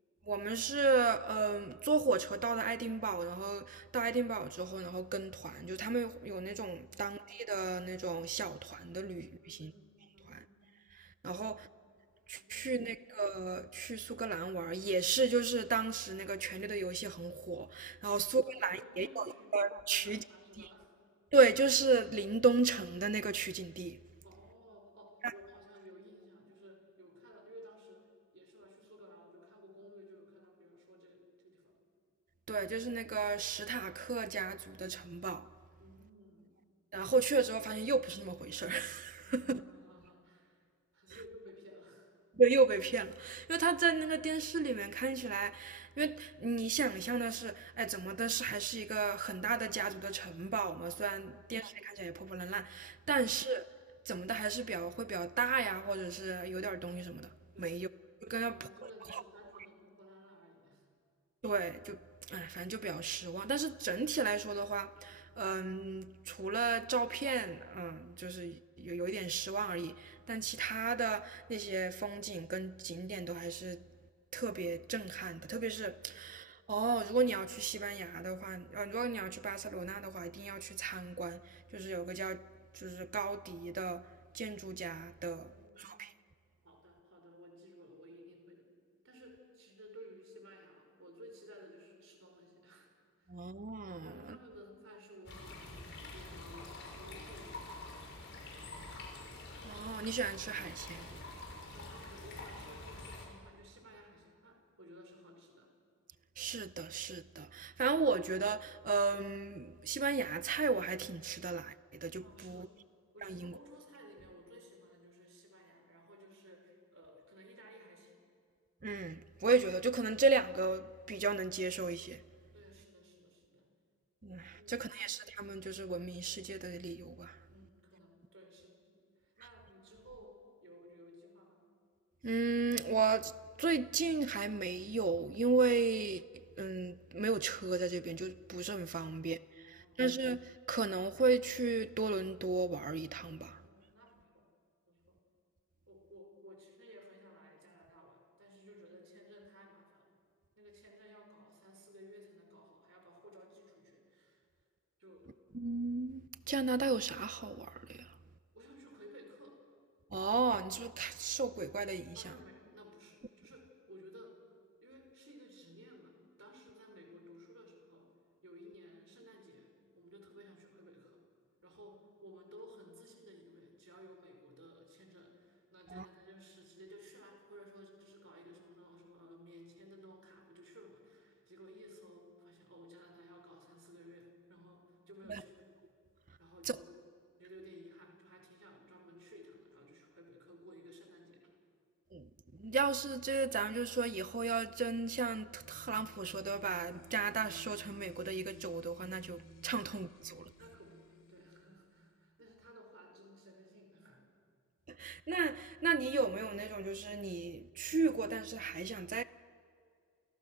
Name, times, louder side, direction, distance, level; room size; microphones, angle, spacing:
voice 1, 0.3-9.3 9.6-9.7 10.3-10.4 11.0-11.6 12.3-20.2 20.6-20.7 21.3-24.0 25.2-25.3 32.5-35.5 36.9-39.6 42.3-53.7 54.1-57.3 57.6-57.9 58.2-59.2 61.4-62.0 62.3-73.8 74.3-82.4 82.7-84.1 84.3-85.5 86.0-86.1 93.3-94.4 99.6-101.2 106.4-111.7 112.0-112.7 113.2-113.5 118.8-122.2 124.2-127.4 132.2-133.3 133.6-136.2 136.6-139.4 139.6-143.6 155.5-158.2 160.1-162.3 175.9-176.1 185.3-185.4 186.7-186.8 192.1-200.5 204.9-209.2, right 4 dB, 35° right, 0.6 m, -34 dB
voice 2, 9.4-10.7 11.3-11.9 12.3-12.8 18.1-19.6 19.9-20.9 24.2-31.8 35.8-36.5 39.2-40.6 40.9-42.1 51.3-51.5 57.5-57.8 58.4-60.8 85.4-86.0 86.6-88.7 89.0-92.9 93.2-93.3 94.0-97.6 98.6-99.1 101.7-105.7 112.2-112.8 113.1-118.2 122.5-123.7 124.5-124.9 127.5-131.6 139.0-140.0 143.4-144.5 144.9-145.2 145.9-150.1 150.6-154.5 155.0-155.3 158.5-159.6 162.1-164.4 164.8-168.1 168.4-171.2 171.6-185.7 186.4-187.0 187.4-191.5 200.6-204.2, equal, 60° right, 5.4 m, -56 dB
sound 1, 95.3-103.3, left 2 dB, 55° left, 6.2 m, -47 dB
sound 2, 195.5-202.2, left 1 dB, 70° left, 2.4 m, -57 dB
30.0 x 29.5 x 6.5 m
head